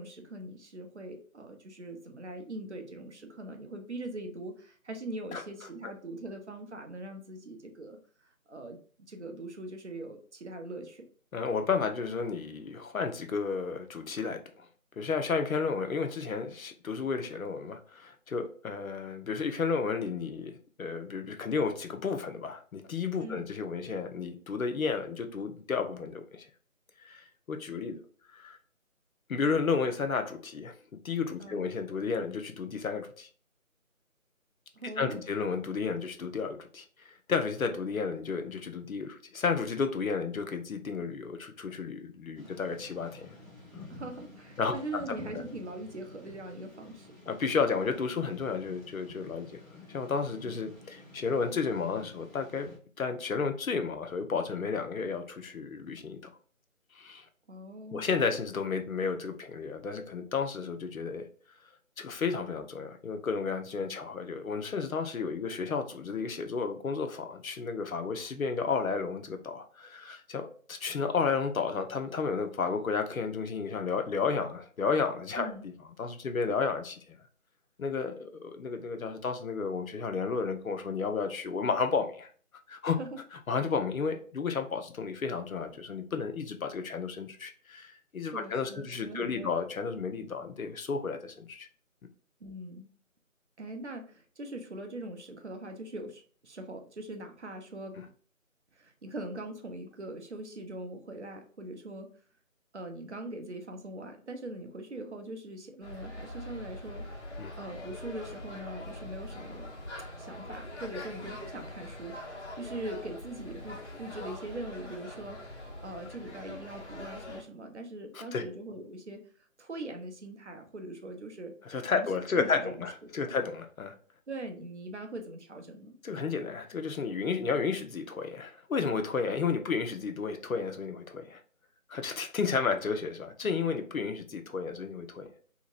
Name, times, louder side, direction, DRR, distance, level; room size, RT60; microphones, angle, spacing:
voice 1, 0.0-8.8 9.1-11.1 23.2-23.5 31.4-31.7 34.8-35.2 43.9-47.2 57.5-58.1 75.4-75.6 83.0-83.2 88.3-89.6 92.4-92.9 93.6-98.0 98.7-102.1 102.7-109.7 110.2-119.2 119.6-121.5 121.9-122.1 122.4-122.8 123.0-123.3 124.3-126.0, right 2 dB, 55° right, 5 dB, 0.6 m, -42 dB
voice 2, 11.3-14.7 15.0-26.5 27.0-28.0 28.3-28.6 29.3-30.7 31.0-33.3 35.0-36.8 37.3-43.4 43.7-43.8 44.6-44.8 47.3-49.6 49.9-52.7 53.0-56.2 56.9-57.3 57.9-61.3 62.0-75.7 76.0-77.0 77.8-82.3 82.7-83.0 83.3-91.7 107.4-107.5 110.9-111.0 118.3-118.4 121.7-124.0 126.0-131.4 131.9-135.3, left 5 dB, 75° left, 6 dB, 0.7 m, -32 dB
Thunder / Rain, 42.3-52.8, left 3 dB, 35° right, 1.3 m, -51 dB
sound 1, 105.8-117.4, left 1 dB, 50° left, 1.2 m, -43 dB
2.8 x 2.8 x 2.5 m, 0.44 s
figure-of-eight pair, 170°, 42 cm